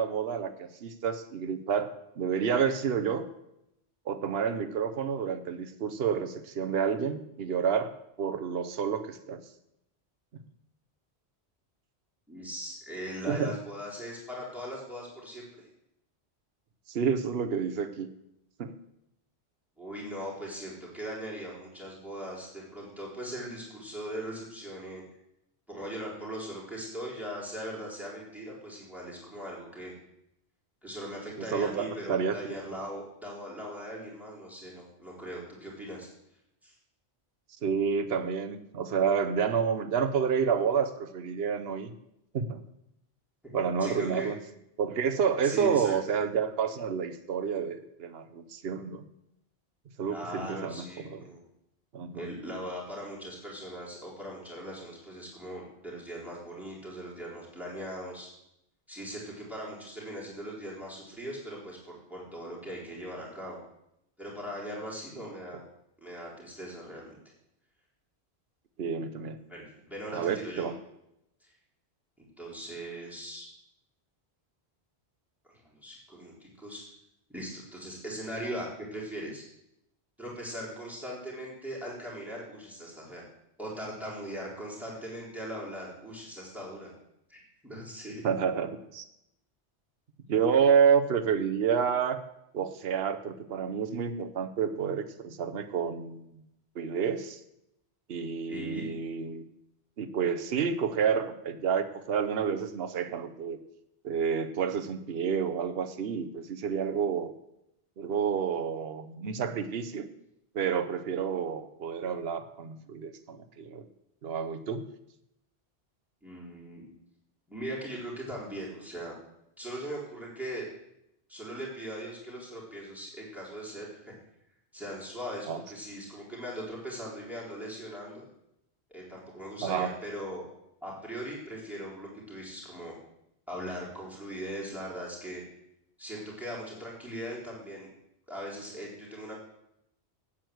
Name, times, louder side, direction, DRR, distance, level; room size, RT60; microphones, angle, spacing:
voice 1, 0.0-1.9 2.2-3.3 4.1-7.9 8.2-9.4 13.3-13.5 16.9-18.1 18.6-18.7 31.4-32.6 37.6-41.9 42.3-42.6 43.5-44.4 44.8-49.0 50.0-51.2 51.9-52.3 68.8-69.4 70.1-70.7 88.2-89.0 90.3-92.2 92.5-96.2 96.7-97.4 98.1-99.4 100.0-103.6 104.0-107.3 108.0-110.1 110.5-113.9 114.2-114.8 125.5-125.6 129.6-129.9, right 7 dB, 65° right, 8 dB, 1.1 m, -29 dB
voice 2, 12.3-15.7 19.8-25.0 25.7-29.9 30.8-36.1 36.6-36.7 43.8-44.3 45.4-46.0 50.1-51.4 52.1-58.3 58.9-63.6 64.2-65.6 66.0-67.2 69.5-70.7 71.4-71.5 72.4-73.5 75.5-76.8 77.3-79.4 80.2-83.2 83.6-86.9 87.3-88.2 98.5-98.9 116.2-116.8 117.5-119.1 119.6-120.7 121.3-124.1 124.7-128.2 128.9-130.4 130.8-132.9 133.5-135.4 136.0-137.9 138.3-139.3, equal, ahead, -5 dB, 3.9 m, -40 dB
9.1 x 8.8 x 7.8 m, 0.82 s
omnidirectional pair, 1.1 m